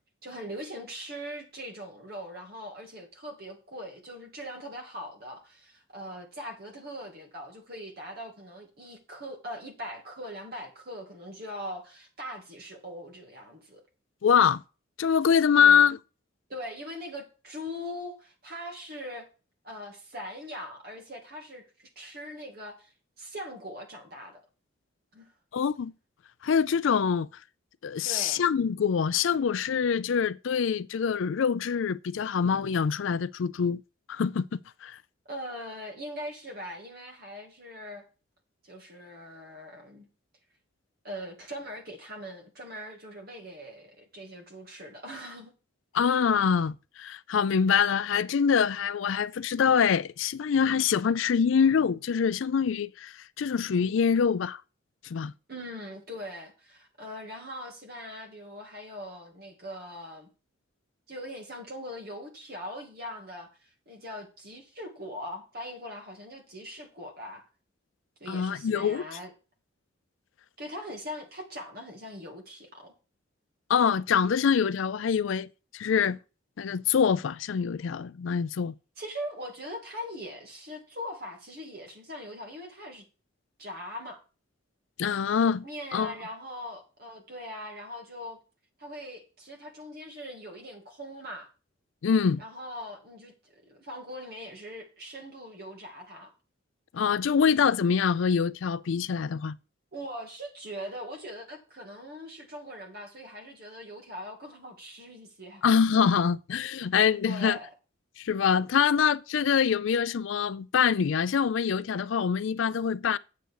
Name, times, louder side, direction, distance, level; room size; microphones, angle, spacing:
voice 1, 0.2-13.8 15.6-15.9 16.5-19.3 19.6-22.9 23.2-24.4 25.1-25.3 28.0-28.4 35.3-38.0 38.6-40.1 41.0-45.5 55.5-60.3 61.1-67.5 68.2-69.3 70.6-72.9 79.0-83.0 83.6-84.2 85.6-88.4 88.8-91.5 92.4-96.3 99.9-105.6 107.2-107.7, equal, 45° right, 2.3 m, -41 dB
voice 2, 14.2-14.6 15.0-16.0 25.5-25.9 26.4-27.3 27.8-33.8 34.1-34.4 34.8-35.0 45.9-54.6 55.1-55.3 68.3-69.0 73.7-76.2 76.6-78.7 85.0-85.6 85.9-86.1 92.0-92.4 96.9-99.6 105.6-107.6 108.2-113.2, left 7 dB, 70° left, 0.4 m, -25 dB
8.1 x 7.7 x 4.7 m
head